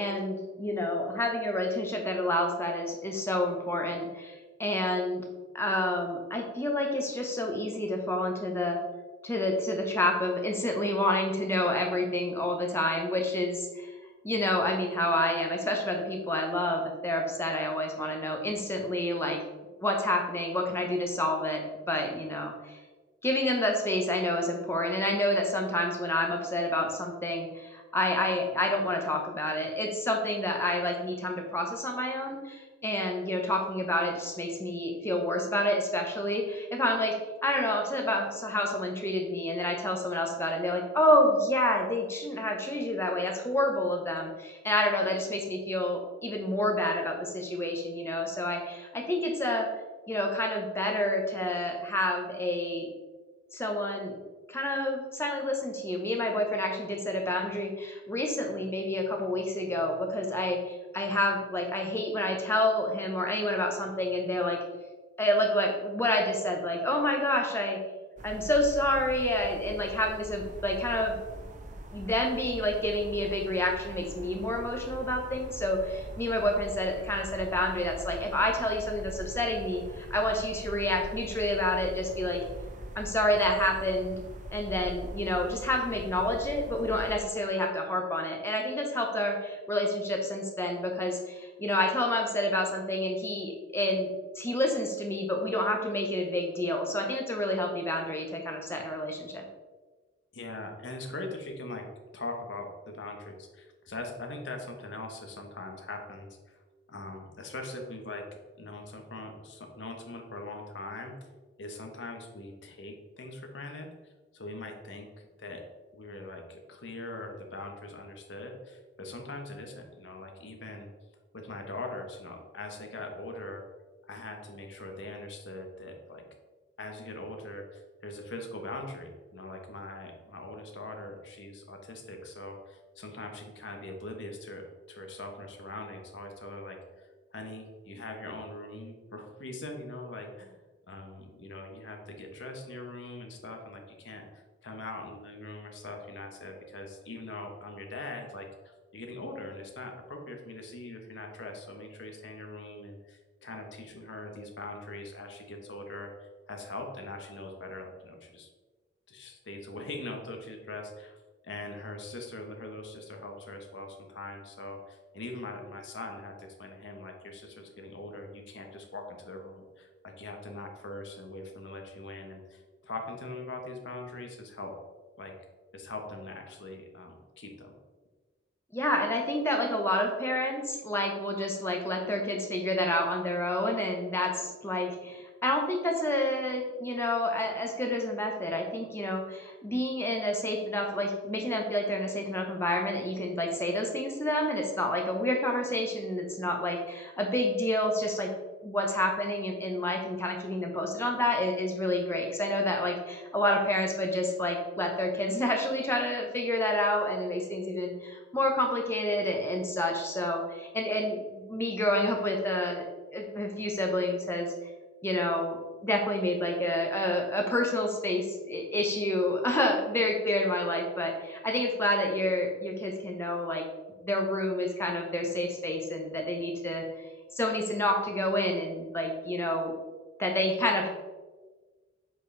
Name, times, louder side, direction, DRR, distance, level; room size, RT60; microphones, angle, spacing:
voice 1, 0.0-4.3 4.6-5.2 5.5-8.8 9.2-13.9 14.2-19.4 19.8-22.8 23.2-49.7 50.1-52.9 53.5-54.1 54.5-64.6 65.2-67.8 68.2-71.2 71.9-82.4 82.9-84.2 84.5-99.4 178.7-198.3 198.6-214.5 215.0-223.6 224.0-226.8 227.3-229.7 230.2-230.9, left 1 dB, 15° left, 2 dB, 0.9 m, -29 dB
sound 1, 68.2-87.2, right 1 dB, 40° right, 0.6 m, -43 dB
voice 2, 100.3-101.9 102.1-106.6 106.9-108.3 108.6-111.2 111.6-113.9 114.3-115.1 115.4-115.6 115.9-120.9 121.3-123.6 124.1-126.2 126.8-140.6 140.9-158.5 159.1-161.2 161.4-174.7 175.2-175.3 175.7-177.7, left 2 dB, 75° left, 4 dB, 1.1 m, -42 dB
7.5 x 5.0 x 3.3 m, 1.3 s
head